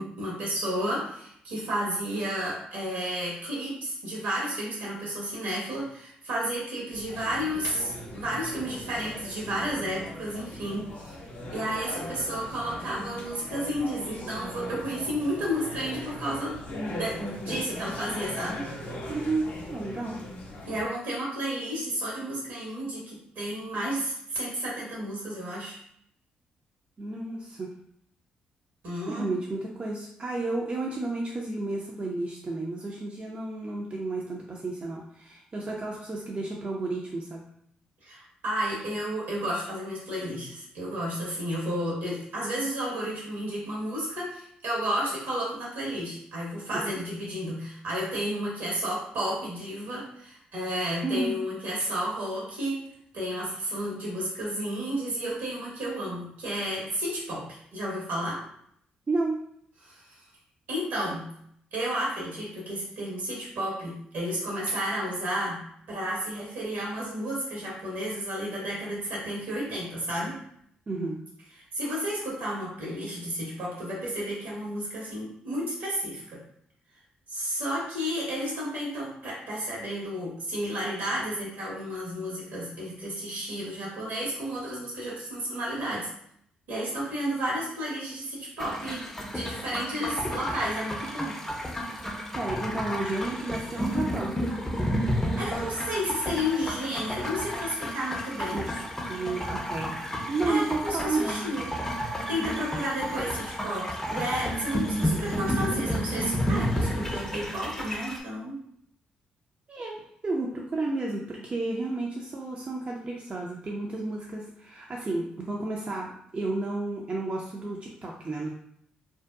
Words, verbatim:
uma pessoa que fazia, eh, clipes de vários filmes, que era uma pessoa cinéfila, fazia clipes de vários vários filmes diferentes, de várias épocas, enfim. E aí essa pessoa colocava músicas indies, então eu eu conheci muita música indie por causa de disso que ela fazia, sabe. Hum, legal. E aí eu montei uma playlist só de música indie que tem mais de cento e setenta músicas, eu acho. Nossa, é Hum. realmente muita coisa. Ah, eu, eu antigamente fazia mesmo playlist também, mas hoje em dia não, não tenho mais tanta paciência não. Eu sou aquelas pessoas que deixam pro algoritmo, sabe? Ai, eu, eu gosto de fazer minhas playlists. Eu gosto, assim, eu vou. eu- às vezes o algoritmo me indica uma música, eu gosto e coloco na playlist. Aí eu vou fazendo, dividindo. Aí eu tenho uma que é só pop diva, é, tenho Hum. uma que é só rock, tenho umas que são de músicas indies e eu tenho uma que eu amo, que é city pop. Já ouviu falar? Não. Então, eu acredito que esse termo city pop eles começaram a usar para se referir a umas músicas japonesas ali da década de setenta e oitenta, sabe? Uhum. Se você escutar uma playlist de city pop, tu vai perceber que é uma música assim muito específica. Só que eles também estão percebendo similaridades entre algumas músicas entre esse estilo japonês com outras músicas de outras nacionalidades. E aí estão criando várias playlists de city pop de diferentes locais, é muito bom. Cara, então hoje eu não vai ser um papel. Eu não sei se seria um gênero, não sei classificar muito bem. Estilo, papel. Não, É não como se fosse concordo um não. estilo. Tenta procurar depois city pop. É, são músicas super famosas, eu não sei se ah, eu escuto K-pop, né? Então. Eu vou procurar mesmo, porque realmente eu sou, sou um bocado preguiçosa. Tem muitas músicas. Assim, vamos começar. Eu não, eu não gosto do TikTok, né?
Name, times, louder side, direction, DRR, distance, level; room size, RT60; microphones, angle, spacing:
voice 1, 0.0-11.2 11.5-18.7 20.7-25.8 28.8-29.3 38.0-52.8 53.1-57.4 57.7-58.4 59.8-60.2 60.7-61.2 61.7-65.6 65.9-70.4 71.7-76.4 77.3-86.1 86.7-89.0 89.3-91.4 95.0-95.1 95.4-98.6 100.4-101.8 102.3-108.6, equal, 75° right, -5 dB, 1.3 m, -32 dB
sound 1, 6.9-20.9, left 1 dB, 55° left, 0.6 m, -40 dB
voice 2, 19.1-20.2 27.0-27.7 29.1-37.5 46.7-46.8 51.0-51.4 59.1-59.3 70.9-71.2 92.3-94.4 98.5-99.9 100.3-101.5 102.3-102.6 109.7-110.0 110.2-118.5, right 2 dB, 35° right, -2 dB, 0.5 m, -32 dB
sound 2, 88.6-108.2, equal, 10° left, 0.5 m, -31 dB
2.6 x 2.2 x 2.3 m, 0.69 s
hypercardioid pair, 45°, 4 cm